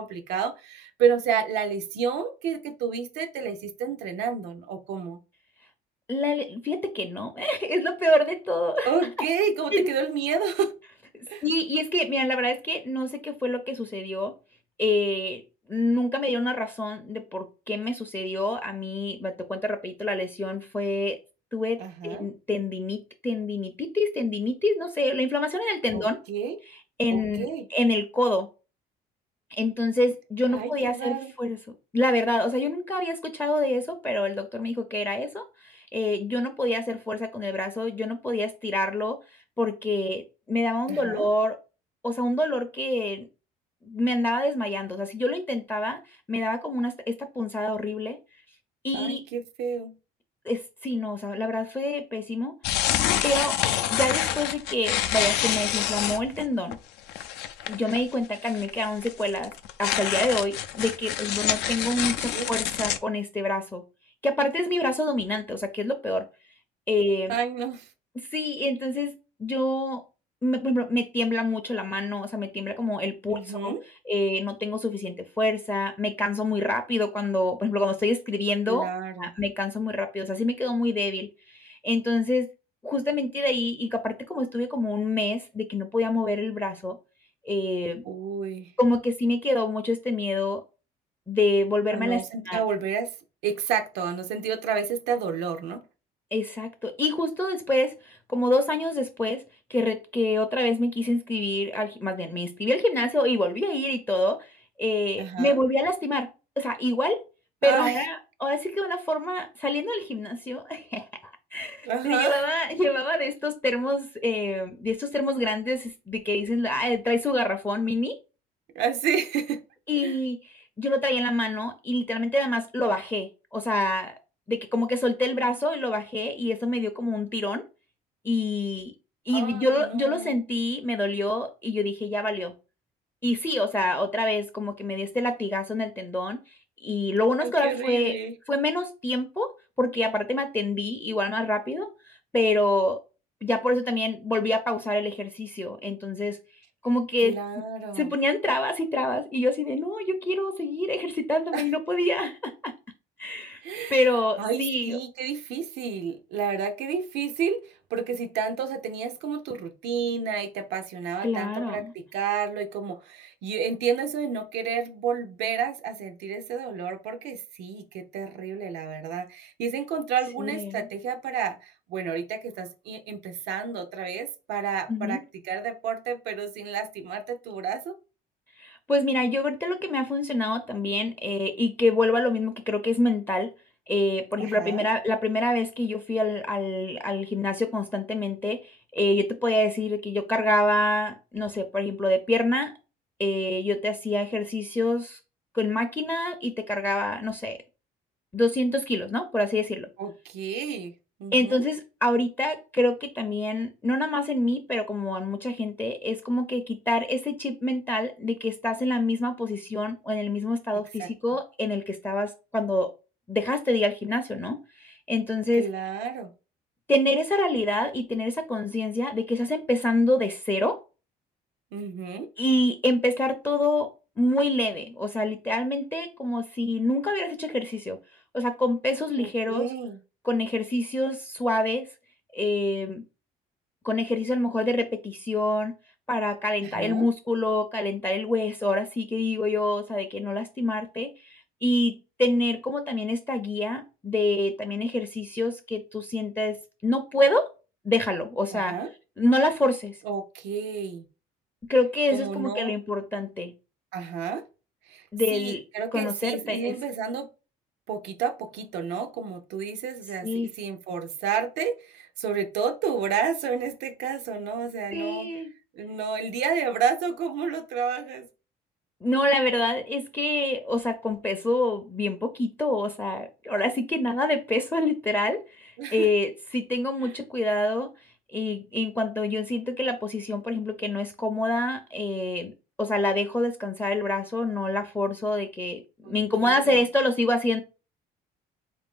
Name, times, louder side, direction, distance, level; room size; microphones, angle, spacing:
voice 1, 0.0-5.2 8.8-10.7 11.3-11.4 21.8-22.3 25.9-26.6 27.1-27.7 30.5-31.3 40.9-41.2 48.9-49.9 62.0-62.6 67.3-67.9 73.3-73.8 78.7-79.3 88.0-88.7 91.9-93.1 93.4-95.8 105.2-105.6 107.6-108.0 111.8-112.5 118.7-119.6 120.0-120.2 129.3-130.4 137.4-138.3 147.2-148.1 151.5-151.6 153.6-154.0 154.4-177.9 184.4-184.8 200.0-200.9 201.2-201.6 211.0-211.1 215.6-216.3 221.7-222.3 229.2-230.0 236.6-237.1 248.5-248.9 250.0-251.0 252.1-252.7 253.9-254.4 254.9-255.0 255.3-257.3 257.9-265.3 265.8-268.3 275.8-276.1 277.0-277.1 286.0-286.7, right 6 dB, 85° right, 0.5 m, -30 dB
voice 2, 6.1-8.9 9.7-9.9 11.4-14.3 14.8-15.4 15.7-21.2 21.5-26.2 27.0-28.5 29.6-31.6 31.9-39.2 39.6-41.6 42.0-43.3 43.9-46.0 46.3-48.2 48.8-49.2 50.5-52.6 53.2-53.6 53.9-56.8 57.7-59.5 59.8-63.8 64.2-66.2 66.9-67.4 68.3-69.1 69.4-70.0 70.4-73.7 74.1-78.9 79.2-82.5 82.8-87.0 87.5-88.0 88.8-90.6 91.3-92.6 96.3-99.4 99.7-106.3 106.6-107.2 107.6-118.2 119.9-124.1 124.5-127.6 128.2-128.9 129.3-132.5 133.2-136.4 136.8-138.1 138.5-139.5 139.8-143.0 143.4-146.4 146.8-147.4 148.0-152.7 153.2-153.6 153.9-155.0 161.2-161.9 170.4-170.8 174.9-175.2 178.6-183.5 183.9-192.7 193.2-195.2 195.5-197.6 198.3-199.9 201.3-212.9 213.3-215.7 216.9-220.8 222.4-223.9 224.2-228.0 228.3-229.7 230.2-231.9 232.3-233.0 233.8-235.7 236.1-246.6 246.8-247.5 247.8-248.8 249.2-250.0 251.7-253.5 255.1-255.6 255.9-256.7 260.2-260.5 264.9-265.5 269.0-277.9 278.3-282.5 282.8-287.6, left 1 dB, 10° left, 0.5 m, -26 dB
sound 1, 52.6-56.4 56.7-56.8 57.1-58.2 58.5-63.0, left 11 dB, 80° left, 0.4 m, -27 dB
3.7 x 2.5 x 3.6 m
cardioid pair, 110°, 17 cm